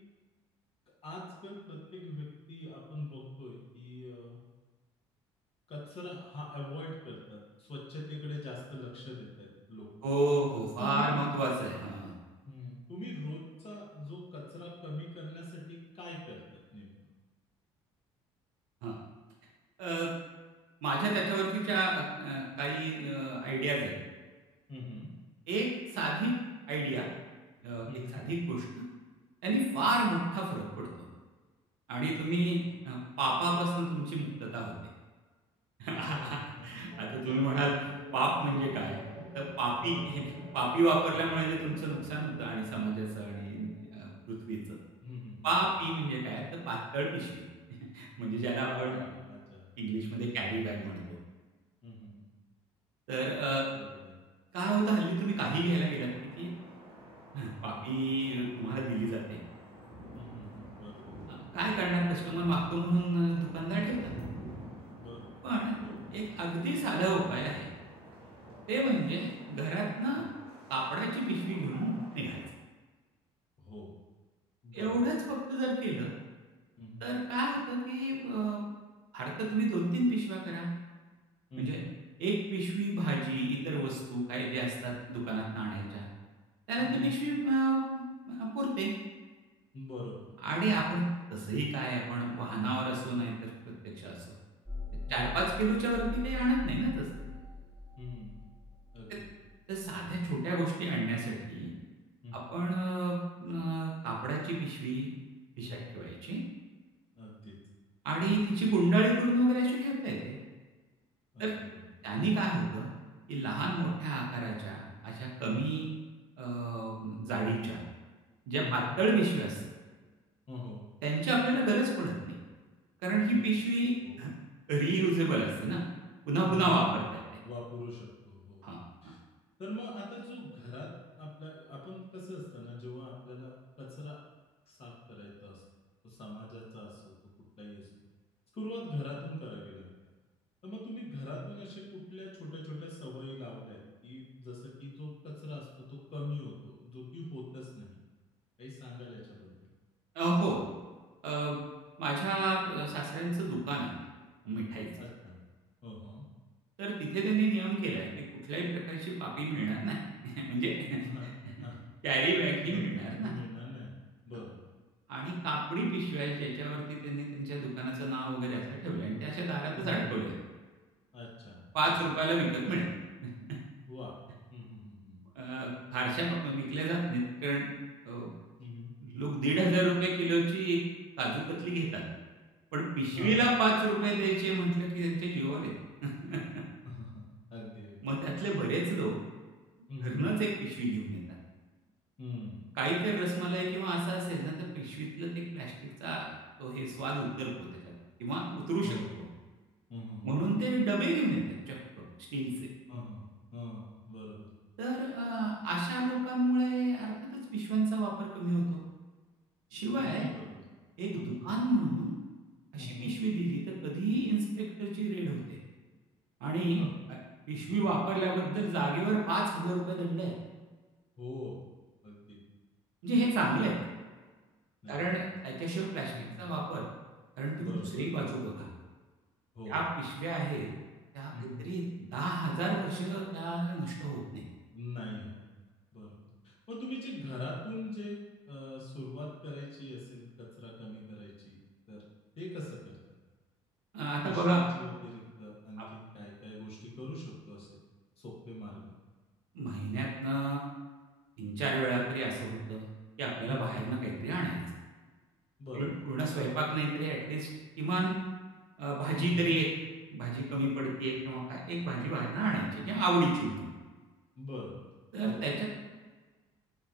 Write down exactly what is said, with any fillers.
आजकाल प्रत्येक व्यक्ती आपण बघतोय, की अ, कचरा हा अव्हॉइड करतात. स्वच्छतेकडे जास्त लक्ष देतायत लोकं. हो, हो. फार तुम्ही महत्वाचं आहे. हां. हं, तुम्ही रोजचा जो कचरा कमी करण्यासाठी काय करतात नेमकं? हां. अ, माझ्या त्याच्यावरतीच्या अ, काही अ, आयडियाज आहेत. हं, हं. एक साधी आयडिया, अ, हं, एक हं. साधी गोष्ट, त्याने फार मोठा फरक पडतो आणि तुम्ही अ, पापापासून तुमची मुक्तता होते. आता तुम्ही म्हणाल, पाप म्हणजे काय? तर पापी पापी वापरल्यामुळे जे तुमचं नुकसान होतं आणि समाजाचं आणि अ, पृथ्वीचं. हं, हं, हं. पापी म्हणजे काय? तर पातळ पिशवी. म्हणजे ज्याला आपण हां, अच्छा. इंग्लिशमध्ये कॅरी बॅग म्हणतो. हं, हं, हं. तर अ, बरोबर. काय होतं हल्ली तुम्ही काही घ्यायला गेलात की ती हं, पापी तुम्हाला दिली जाते. हं, हं, हं. बरोबर. अ, काय करणार कस्टमर मागतो म्हणून दुकानदार ठेवतात. बरोबर. पण हो. एक अगदी साधा उपाय आहे. ते म्हणजे घरातनं कापडाची पिशवी घेऊन निघायचं. हो. बरोबर. एवढंच फक्त जर केलं, हं, हं. तर काय होतं की अ, फार तर तुम्ही दोन तीन पिशव्या करा. हं, म्हणजे हं. एक पिशवी भाजी, इतर वस्तू काही जे असतात दुकानातनं आणायच्या, त्याला हं, ती हं. पिशवी अ, पुरते. बरोबर. आणि आपण तसंही काय आपण वाहनावर असो नाहीतर प्रत्यक्ष असो, चार हो. पाच किलोच्या वरती काही आणत नाही ना तसं. हं. तर अगदी. तर साध्या छोट्या गोष्टी आणण्यासाठी हं, हं. आपण अ, अ, कापडाची पिशवी खिशात ठेवायची अगदीच. आणि तिची गुंडाळी करून वगैरे अशी ठेवता येते. तर अगदी बरोबर. त्यांनी काय होतं, की लहान-मोठ्या आकाराच्या अशा कमी अ, जाडीच्या ज्या हं, हं. पातळ पिशव्या असतात हो, हो. त्यांची आपल्याला गरज पडत नाही. कारण ही पिशवी एक्झॅक्टली. हो. रियुजेबल असते ना. हं, पुन्हा-पुन्हा हं, हं. वापरता येते. वापरू शकतो. हो. हां, हां. तर मग आता जो घरात आपल्या आपण कसं असतं ना, जेव्हा आपल्याला कचरा साफ करायचा असतो, तो समाजाचा असो, तो कुठलाही असो, सुरुवात घरातून करावी लागते. तर मग तुम्ही घरातून अशा कुठल्या छोट्या-छोट्या सवयी लावल्यात, की जसं की जो कचरा असतो तो कमी होतो, जो की होतच नाही? काही सांगाल याच्याबद्दल? अ, हो. अ, माझ्या अ, सासऱ्यांचं दुकान आहे मिठाईचं. अच्छा. हो, हो. तर तिथे त्यांनी नियम केलाय, की कुठल्याही प्रकारची पापी मिळणार नाही. म्हणजे हां, हां. कॅरी बॅग ही ओके. मिळणार नाही. मिळणार नाही. हां. बरोबर. आणि कापडी पिशव्या ज्याच्यावरती त्यांनी त्यांच्या दुकानाचं नाव वगैरे असं ठेवलंय आणि त्या अशा दारातच हं, हं. अडकवल्यात. अच्छा. पाच रुपये ला विकत मिळेल. वाह! हं, हं, हं, हं. अ, फारशा प विकल्या जात नाहीत. कारण अ, हं, हं. लोक दीड हजार रुपये किलोची काजू कतली घेतात. पण हां. पिशवीला पाच रुपये द्यायचे म्हटलं, की त्यांच्या जीवावर येतं. अगदी, अगदी. मग त्यातले बरेच लोक हं, हं. घरनंच एक पिशवी घेऊन येतात. हं. काही तर रसमलाई किंवा असं असेल ना, तर पिशवीतलं ते प्लास्टिकचा तो हे स्वाद उतरतो त्याच्यात किंवा उतरू हो. शकतो. हं, हं, हं. म्हणून ते डबे घेऊन येतात चक्क स्टीलचे. हं, हं. हं. बरोबर. तर अ, अशा लोकांमुळे अर्थातच पिशव्यांचा वापर कमी होतो. शिवाय अगदी बरोबर. एक हं, हं. दुकान म्हणून हं, अशी हं. पिशवी दिली तर कधीही इन्स्पेक्टरची रेड होते आणि हां. अ, पिशवी वापरल्याबद्दल जागेवर पाच हजार रुपये दंड आहे. हो. अगदी. म्हणजे हे चांगलं आहे. नाही. कारण त्याच्याशिवाय हं, हं. प्लास्टिकचा वापर कारण तुम्ही बरोबर. दुसरीही बाजू बघा. हो. त्या पिशव्या आहेत, त्या हं, हं. काहीतरी दहा हजार वर्ष त्या नष्ट होत नाहीत. नाही होत. बरोबर. मग तुम्ही जे घरातून जे अ, सुरुवात करायची असेल कचरा कमी करायची, तर ते कसं करतात? अ, आता बघा पिशव्यांच्या व्यतिरिक्त आप आणखीन काय-काय गोष्टी करू शकतो असे सोपे मार्ग? महिन्यातनं तीन चार वेळा तरी असं होतं, की आपल्याला बाहेरनं काहीतरी आणायचं. पूर्ण बरोबर. पूर्ण स्वयंपाक नाही तरी ॲट किमान अ, भाजी हं, हं. तरी एक भाजी कमी पडतीये किंवा काय, एक भाजी बाहेरनं आणायची जी आवडीची म्हणून. बरोबर. तर हो. त्याच्यात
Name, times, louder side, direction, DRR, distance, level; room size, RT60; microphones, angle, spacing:
voice 1, 1.0-4.4 5.7-9.9 10.6-11.3 12.4-16.9 24.7-25.1 27.9-28.2 32.1-32.2 35.9-36.3 36.6-36.8 37.2-37.7 39.7-40.1 45.0-45.7 48.5-49.7 50.1-50.4 51.8-52.3 53.7-54.2 57.7-58.0 60.1-61.2 65.0-65.5 65.8-66.0 70.1-70.3 73.6-73.9 74.6-75.0 76.8-77.0 81.5-81.8 85.0-85.2 86.8-87.1 89.7-90.8 95.1-95.5 98.0-98.5 98.9-99.3 102.2-102.5 105.6-105.9 107.2-107.6 111.3-111.8 113.6-113.9 118.6-118.9 120.5-120.8 123.2-123.5 124.0-124.2 126.5-127.0 127.4-128.6 129.0-129.2 129.6-130.9 131.2-134.2 134.7-135.6 136.0-137.1 137.6-137.9 138.5-139.9 140.6-148.0 148.6-149.7 155.0-155.4 155.8-156.3 161.0-161.8 162.6-162.9 163.2-164.7 169.7-170.0 171.1-172.1 173.9-174.1 174.5-175.2 178.1-178.3 178.6-178.9 183.1-183.4 186.8-188.0 188.3-188.5 189.9-190.3 192.2-192.7 198.8-199.1 199.9-200.4 202.9-203.2 203.5-204.5 210.0-210.5 211.1-211.5 212.8-213.1 216.7-216.9 217.7-217.9 221.2-221.6 222.0-222.4 224.8-225.2 226.1-226.4 227.6-228.1 229.5-229.8 231.3-231.6 234.7-235.4 235.9-238.2 238.5-241.6 241.9-242.0 242.4-243.0 244.2-247.8 248.2-248.9 253.5-253.8 255.6-255.9 259.2-259.6 263.5-263.6 264.4-264.9 265.2-265.4, left 2 dB, 40° left, -3 dB, 0.8 m, -43 dB
voice 2, 10.0-12.1 18.8-19.0 19.8-20.1 20.8-23.9 25.5-26.4 26.7-27.1 27.6-27.9 28.1-28.8 29.4-30.9 31.9-32.6 32.8-34.7 35.8-36.4 36.6-39.0 39.3-44.6 45.4-47.4 47.9-49.0 49.8-51.0 53.1-53.7 54.5-56.5 57.3-59.4 61.3-64.1 65.4-65.8 66.1-67.7 68.7-70.3 70.7-72.4 74.7-76.1 77.0-78.6 79.1-80.7 81.6-81.8 82.2-86.1 86.7-88.9 90.4-91.0 91.3-93.5 94.0-94.2 95.1-97.1 99.1-99.2 99.7-101.7 102.3-105.1 105.6-106.4 108.0-110.4 111.4-111.5 112.0-112.9 113.3-115.9 116.4-117.8 118.5-119.6 121.0-122.3 123.0-124.3 124.7-125.8 126.3-127.2 128.6-128.8 150.2-150.6 151.2-151.6 152.0-153.9 154.4-154.9 156.8-160.0 160.2-161.1 162.0-163.3 165.1-170.3 171.7-172.9 173.2-173.6 175.4-177.7 178.1-178.3 179.0-180.8 181.2-182.0 182.7-185.7 186.0-186.6 188.0-189.2 190.0-191.2 192.8-196.3 196.6-197.8 198.2-198.9 200.2-202.0 202.3-202.7 204.8-208.8 209.7-210.3 211.0-212.1 212.7-215.6 216.4-216.8 217.5-220.3 223.0-223.7 224.9-226.1 226.4-226.9 227.4-228.7 229.7-230.7 231.1-231.8 232.1-234.4 243.9-244.6 245.8-245.9 249.5-250.6 251.4-252.9 253.2-254.6 255.8-257.5 257.8-258.2 258.8-259.7 260.1-263.7 265.1-265.7, right 2 dB, 70° right, -1 dB, 0.5 m, -31 dB
sound 1, 36.9-44.9, left 2 dB, 75° left, 0.7 m, -48 dB
sound 2, 55.3-72.5, right 1 dB, 40° right, 0.8 m, -49 dB
sound 3, 94.7-100.1, left 3 dB, ahead, 0.9 m, -42 dB
3.0 x 2.2 x 2.3 m, 1.3 s
hypercardioid pair, 55°, 15 cm